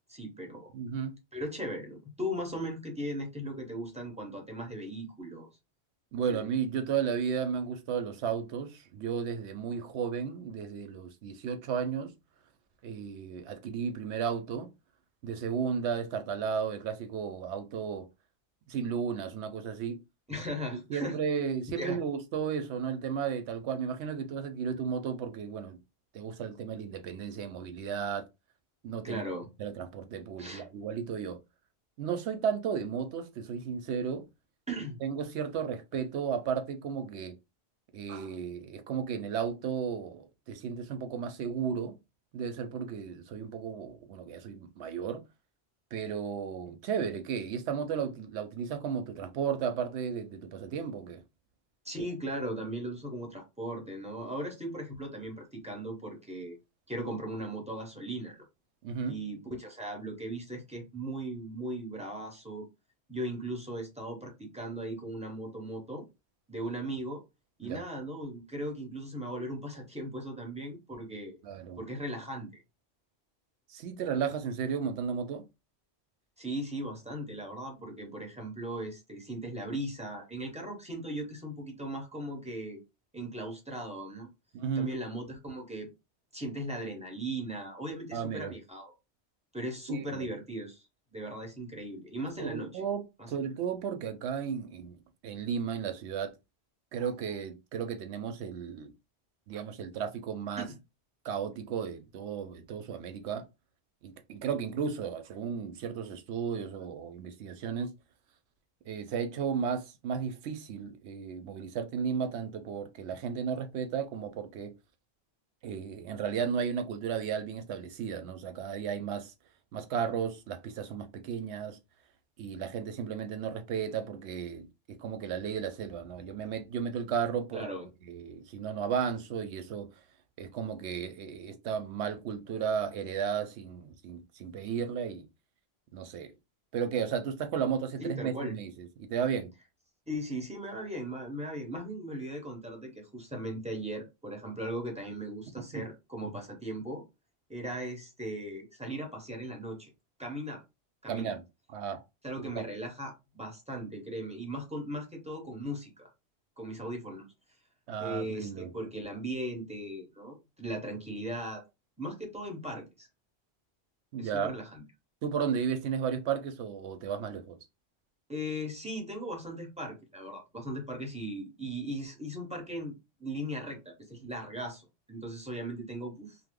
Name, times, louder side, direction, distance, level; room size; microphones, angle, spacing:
voice 1, 0.1-0.7 1.3-5.5 6.3-6.5 20.3-21.2 21.7-22.0 29.0-29.5 30.4-30.6 34.7-35.0 51.8-56.5 56.9-58.4 59.0-62.7 63.1-66.0 66.5-67.2 67.6-71.4 71.8-72.6 76.4-82.8 83.1-84.3 84.8-85.9 86.3-88.9 89.5-90.8 91.1-92.8 93.2-93.3 100.6-100.8 127.5-127.9 138.0-138.6 140.1-147.0 147.5-149.9 150.2-150.6 151.0-151.3 152.2-156.1 156.6-157.2 158.0-161.6 162.0-163.1 164.2-164.8 168.3-176.4, right 1 dB, 5° right, 0.8 m, -38 dB
voice 2, 0.7-1.2 6.1-12.1 12.8-14.7 15.2-18.1 18.7-20.0 20.9-25.8 26.1-28.2 28.8-29.3 29.6-31.4 32.0-34.3 35.0-37.3 37.9-41.9 42.3-45.3 45.9-51.2 58.8-59.2 67.6-67.8 71.4-71.8 73.7-75.4 84.5-84.9 88.1-88.5 89.9-90.2 92.4-93.0 93.3-96.3 96.9-98.9 99.5-100.7 101.2-103.5 104.0-107.9 108.9-114.7 115.6-119.3 119.7-121.8 122.4-124.7 125.0-127.7 128.1-129.9 130.4-135.3 135.9-136.3 136.7-139.5 145.7-145.8 151.1-151.4 151.7-152.0 152.6-152.7 157.9-158.7 164.1-164.6 165.2-167.6, right 7 dB, 85° right, 0.9 m, -34 dB
2.8 x 2.0 x 3.6 m
omnidirectional pair, 1.1 m